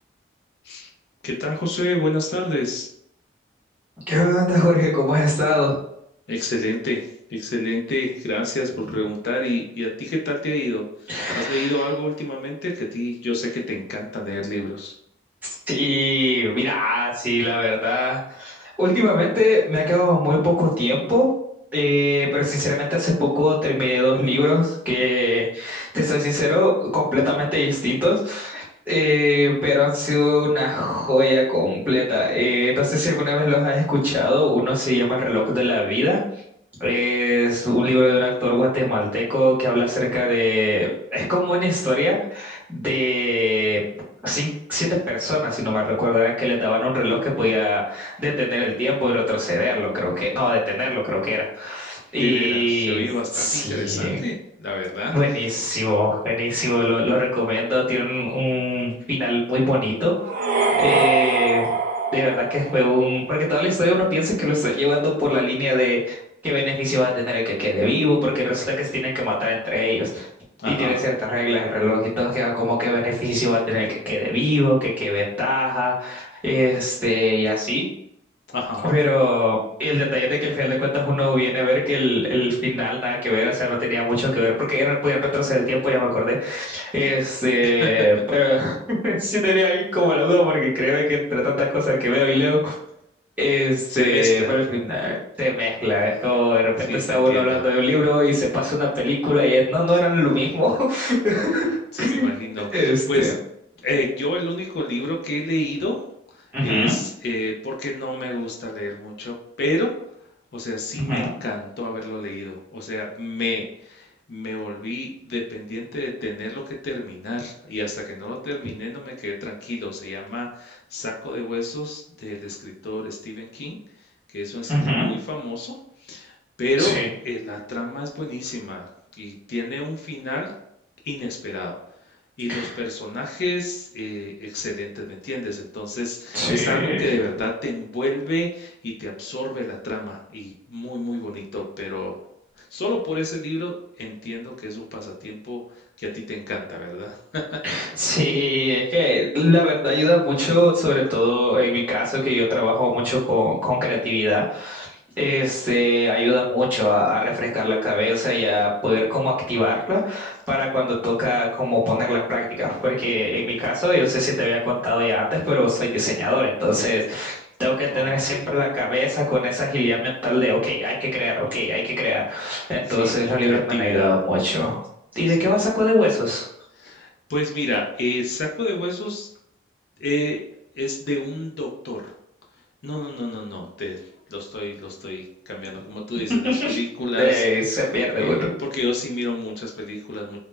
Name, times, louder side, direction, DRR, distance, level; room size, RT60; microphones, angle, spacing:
voice 1, 1.2-2.9 6.3-15.0 52.1-55.5 60.7-61.1 70.6-71.1 78.5-78.9 87.6-88.1 93.9-94.6 96.8-97.6 101.9-103.3 103.8-106.0 106.3-109.9 110.5-127.0 127.2-130.5 131.0-131.8 132.1-142.2 142.6-147.6 167.9-168.5 172.9-174.2 175.3-175.5 176.7-179.3 180.0-180.4 180.7-182.1 182.8-187.9 188.1-190.4, left 1 dB, 60° left, 0 dB, 0.4 m, -29 dB
voice 2, 4.1-5.8 11.1-11.7 15.5-21.3 21.7-36.2 36.8-43.8 44.2-53.0 53.3-54.2 55.1-60.1 60.8-61.7 62.1-66.2 66.4-70.3 70.8-77.8 78.8-92.8 93.4-102.3 102.7-103.3 106.5-106.9 111.0-111.3 124.7-125.1 126.8-127.1 132.5-132.8 136.3-137.1 147.6-174.8 175.1-176.5 186.4-186.8 187.2-188.5, left 1 dB, 10° right, -6 dB, 0.8 m, -21 dB
sound 1, 60.2-63.2, right 4 dB, 50° right, 0.4 m, -22 dB
2.1 x 2.1 x 3.1 m, 0.74 s
head